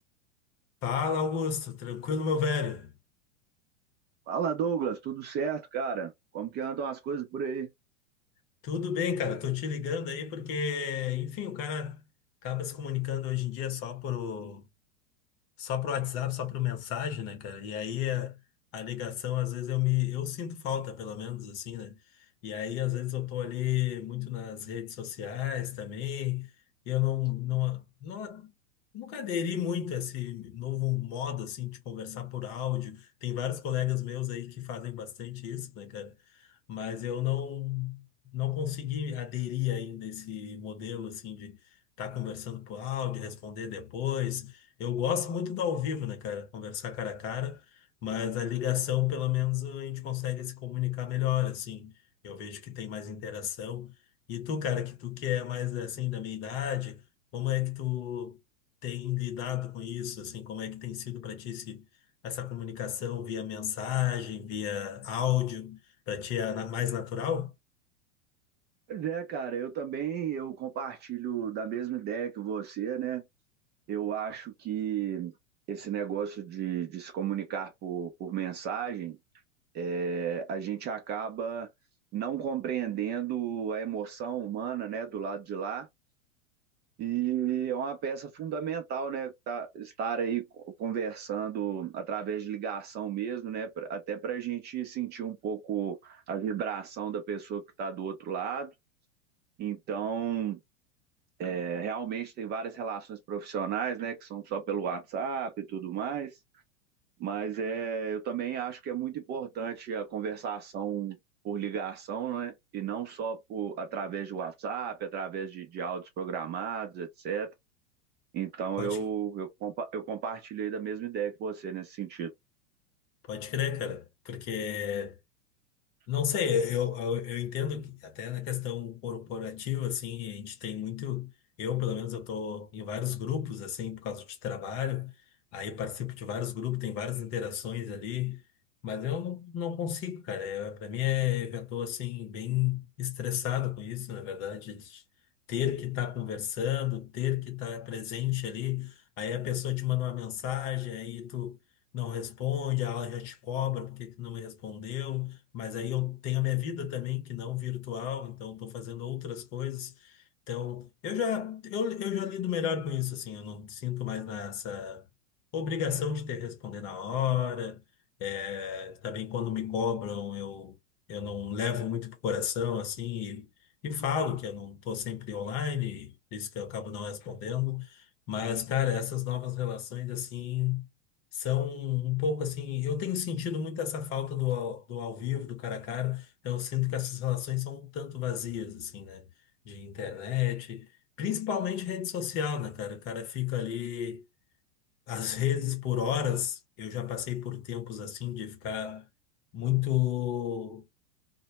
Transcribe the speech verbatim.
Fala, Augusto. Tranquilo, meu velho? Fala, Douglas, tudo certo, cara? Como que andam as coisas por aí? Tudo bem, cara. Tô te ligando aí porque, enfim, o cara acaba se comunicando hoje em dia só pro, só pro WhatsApp, só pro mensagem, né, cara? E aí a, a ligação, às vezes, eu me, eu sinto falta, pelo menos, assim, né? E aí, às vezes, eu tô ali muito nas redes sociais também, e eu não, não, não, nunca aderi muito a esse novo modo, assim, de conversar por áudio. Tem vários colegas meus aí que fazem bastante isso, né, cara? Mas eu não não consegui aderir ainda a esse modelo assim de estar conversando por áudio, responder depois. Eu gosto muito do ao vivo, né, cara? Conversar cara a cara, mas a ligação, pelo menos, a gente consegue se comunicar melhor, assim. Eu vejo que tem mais interação. E tu, cara, que tu que é mais assim da minha idade, como é que tu tem lidado com isso, assim? Como é que tem sido para ti esse, essa comunicação via mensagem, via áudio? Pra ti é na- mais natural? Pois é, cara, eu também eu compartilho da mesma ideia que você, né? Eu acho que esse negócio de, de se comunicar por, por mensagem, é, a gente acaba não compreendendo a emoção humana, né, do lado de lá. E é uma peça fundamental, né, tá- estar aí co- conversando através de ligação mesmo, né, pra- até para a gente sentir um pouco a vibração da pessoa que está do outro lado. Então, é, realmente tem várias relações profissionais, né, que são só pelo WhatsApp e tudo mais, mas é, eu também acho que é muito importante a conversação por ligação, né, e não só por, através de WhatsApp, através de, de áudios programados, etcétera. Então Pode, eu, eu, compa- eu compartilhei da mesma ideia que você nesse sentido. pode crer, cara. Porque, não sei, eu, eu, eu entendo que até na questão corporativa, assim, a gente tem muito. Eu, pelo menos, eu tô em vários grupos, assim, por causa de trabalho. Aí participo de vários grupos, tem várias interações ali. Mas eu não, não consigo, cara. Eu, pra mim, é, eu já tô, assim, bem estressado com isso, na verdade. De ter que estar conversando, ter que estar presente ali. Aí a pessoa te manda uma mensagem, aí tu não responde, ela já te cobra porque tu não me respondeu. Mas aí eu tenho a minha vida também, que não virtual, então estou fazendo outras coisas. Então, eu já, eu, eu já lido melhor com isso, assim, eu não sinto mais nessa obrigação de ter que responder na hora. É, também quando me cobram, eu, eu não levo muito pro coração, assim, e, e falo que eu não estou sempre online, por isso que eu acabo não respondendo. Mas, cara, essas novas relações, assim são um pouco assim. Eu tenho sentido muito essa falta do, ao- do ao vivo, do cara a cara. Então, eu sinto que essas relações são um tanto vazias, assim, né? De internet, principalmente rede social, né, cara? O cara fica ali, às vezes, por horas. Eu já passei por tempos assim de ficar muito.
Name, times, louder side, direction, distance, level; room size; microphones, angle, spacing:
voice 1, 0.8-2.9 8.6-12.0 12.4-14.6 15.6-18.4 18.7-22.0 22.4-26.5 26.9-28.5 28.9-38.1 38.3-41.6 42.0-52.0 52.2-53.9 54.3-57.0 57.3-58.4 58.8-61.9 62.2-65.8 66.1-67.5 118.8-119.1 123.3-125.2 126.1-131.3 131.6-135.1 135.5-138.4 138.8-145.0 145.5-151.6 151.9-165.0 165.5-167.8 168.2-170.8 171.1-173.5 173.8-180.9 181.3-189.3 189.6-190.9 191.2-194.2 195.1-199.1 199.5-200.9, left 10 dB, 40° left, 0.8 m, -32 dB
voice 2, 4.3-7.7 68.9-73.2 73.9-75.3 75.7-79.2 79.7-81.7 82.1-85.9 87.0-98.7 99.6-100.6 101.4-106.3 107.2-111.2 111.4-117.5 118.3-122.3, right 7 dB, 25° right, 0.5 m, -33 dB
2.2 x 2.0 x 2.8 m
hypercardioid pair, 100°, 38 cm